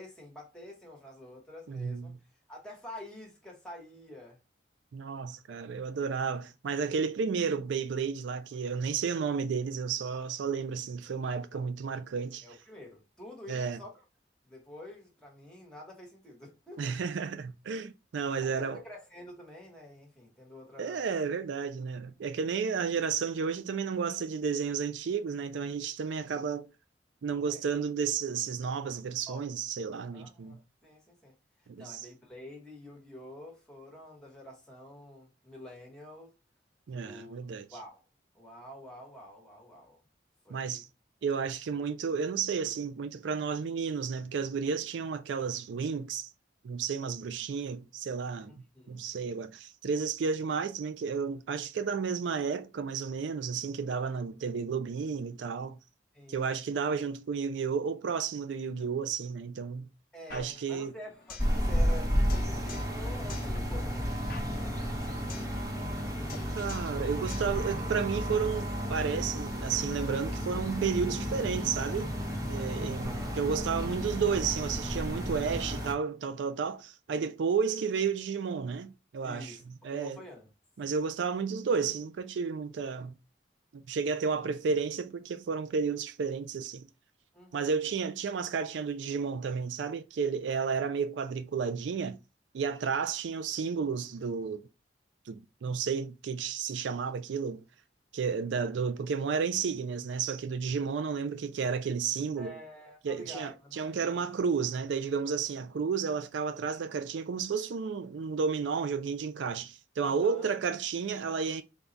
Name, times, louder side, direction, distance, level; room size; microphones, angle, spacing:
voice 1, 0.0-2.1 2.5-4.4 11.5-11.7 12.4-14.0 14.4-16.9 18.4-21.0 27.5-27.6 29.3-29.5 30.1-31.3 31.8-36.3 37.0-37.3 37.7-38.0 38.3-40.0 40.4-40.8 48.5-49.1 56.1-56.6 60.1-64.1 72.8-73.4 79.2-80.5 87.3-87.7 102.4-104.2 110.0-110.5, left 1 dB, 5° left, 1.1 m, -48 dB
voice 2, 1.7-2.2 4.9-12.5 13.5-13.8 16.8-18.8 20.8-26.7 27.2-30.6 31.7-32.0 36.9-37.7 40.5-40.9 41.2-46.3 46.6-55.8 56.3-59.9 60.3-60.9 66.5-72.2 72.5-79.6 79.8-80.2 80.8-83.1 83.7-86.9 87.5-92.2 92.5-94.6 95.3-97.6 98.1-102.6 103.0-111.6, right 6 dB, 80° right, 0.4 m, -32 dB
sound 1, 60.3-61.6 61.8-61.9 62.3-63.0 63.3-65.6 65.8-66.0 66.3-67.0 67.3-68.3, left 3 dB, 50° left, 0.6 m, -44 dB
sound 2, 61.4-75.9, equal, 20° right, 0.8 m, -32 dB
3.5 x 2.3 x 3.9 m
head